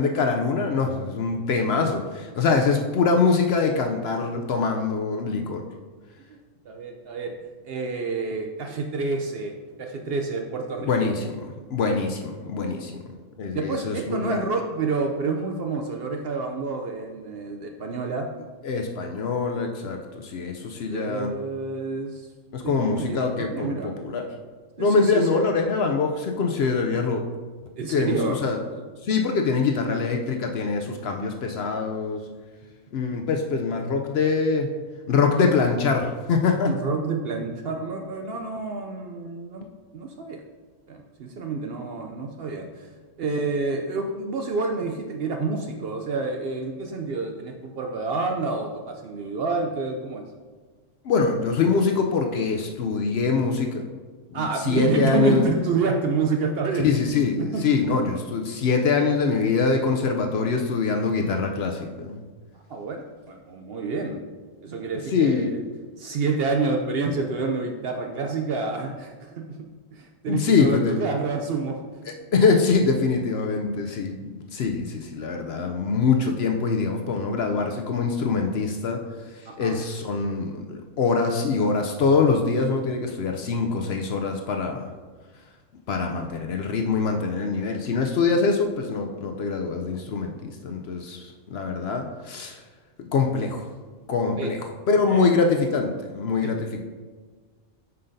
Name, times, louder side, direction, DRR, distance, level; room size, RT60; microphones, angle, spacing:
voice 1, 0.0-5.6 10.9-11.4 11.7-12.9 13.4-14.4 18.6-21.3 22.5-24.2 24.8-27.2 27.9-28.6 29.1-32.2 32.9-34.7 35.1-36.7 51.0-53.8 54.3-55.5 56.8-62.2 65.1-65.5 70.3-71.0 72.3-79.0 79.6-84.8 85.9-92.6 93.0-93.6 94.1-96.8, left 4 dB, 65° left, 3 dB, 0.7 m, -24 dB
voice 2, 6.7-7.3 7.6-9.5 9.8-11.3 13.5-18.3 20.9-22.3 22.6-23.9 24.8-25.4 27.8-28.4 36.7-39.6 39.9-40.4 40.9-42.9 43.2-50.2 54.3-56.9 57.4-57.7 62.7-64.2 64.6-65.6 66.0-69.6 69.9-71.8 79.5-79.8 94.4-94.5 95.1-95.3 96.4-96.5, right 3 dB, 60° right, 3 dB, 0.7 m, -28 dB
7.5 x 5.6 x 2.6 m, 1.4 s
omnidirectional pair, 1.4 m